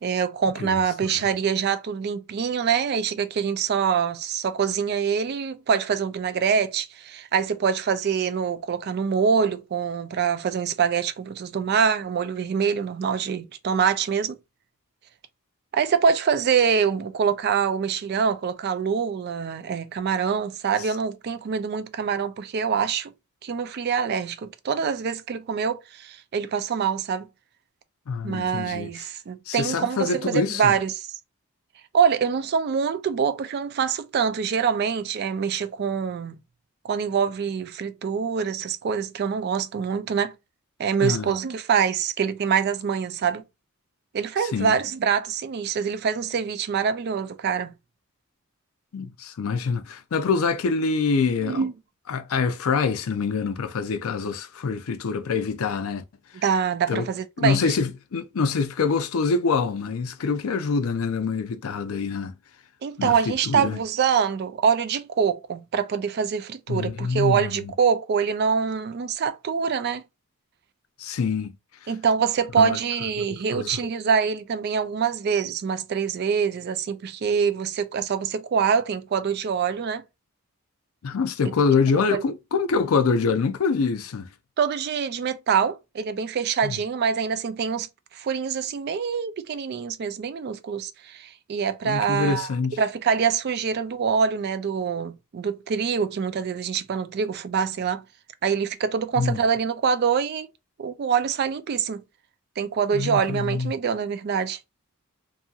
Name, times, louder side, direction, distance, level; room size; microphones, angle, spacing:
voice 1, 0.0-14.4 15.7-23.1 23.4-27.3 28.2-31.0 31.9-36.4 36.8-40.3 40.8-43.4 44.1-47.7 51.4-51.7 56.4-57.6 62.8-70.0 71.9-80.0 82.1-82.2 84.6-87.9 88.1-92.5 92.8-98.0 98.4-100.5 100.8-102.0 102.6-104.6, right 6 dB, 45° right, 0.3 m, -25 dB
voice 2, 28.1-29.1 29.5-30.7 41.0-41.3 44.4-44.8 48.9-51.6 52.1-56.0 56.3-56.4 56.9-57.1 57.4-62.3 63.0-63.8 66.7-67.7 71.0-71.5 71.8-71.9 72.6-72.8 73.2-73.8 81.0-84.3 86.6-86.7 91.8-92.8 99.2-99.4 102.9-103.7, left 5 dB, 70° left, 0.5 m, -25 dB
2.7 x 2.7 x 2.3 m
head